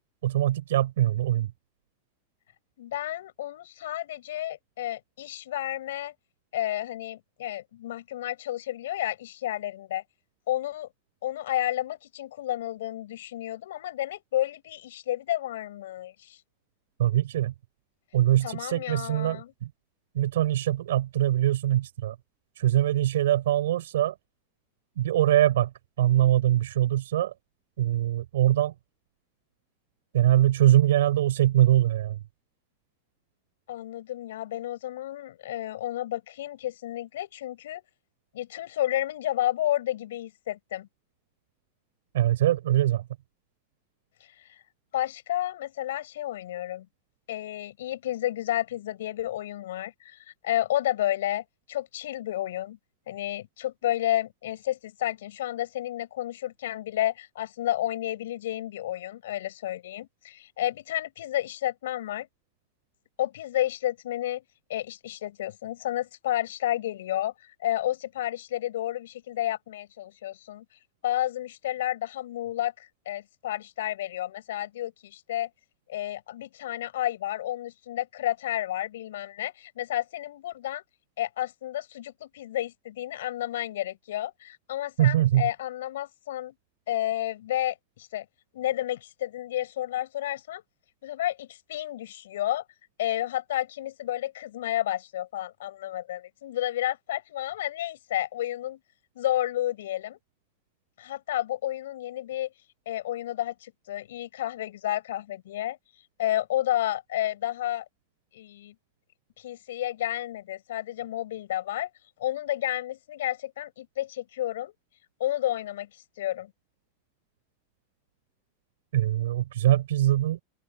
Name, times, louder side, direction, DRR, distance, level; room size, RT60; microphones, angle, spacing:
voice 1, 0.2-1.5 17.0-17.5 18.1-19.7 20.2-22.2 22.6-24.1 25.0-25.7 26.0-27.3 27.8-28.7 30.1-32.2 42.1-43.0 85.0-85.5 118.9-120.4, right 13 dB, 85° right, 6.8 m, -23 dB
voice 2, 2.8-6.1 6.5-10.0 10.5-10.9 11.2-16.4 18.4-19.5 33.7-37.8 38.3-40.9 44.9-46.9 47.3-52.8 53.1-62.3 63.2-64.4 64.7-70.6 71.0-75.5 75.9-80.8 81.2-86.5 86.9-88.3 88.5-90.6 91.0-92.6 93.0-98.8 99.2-100.2 101.0-102.5 102.9-105.8 106.2-107.8 108.3-108.7 109.4-111.9 112.2-114.7 115.2-115.9 116.2-116.5, left 13 dB, 80° left, 7.3 m, -31 dB
open air
supercardioid pair, 175°, 0 cm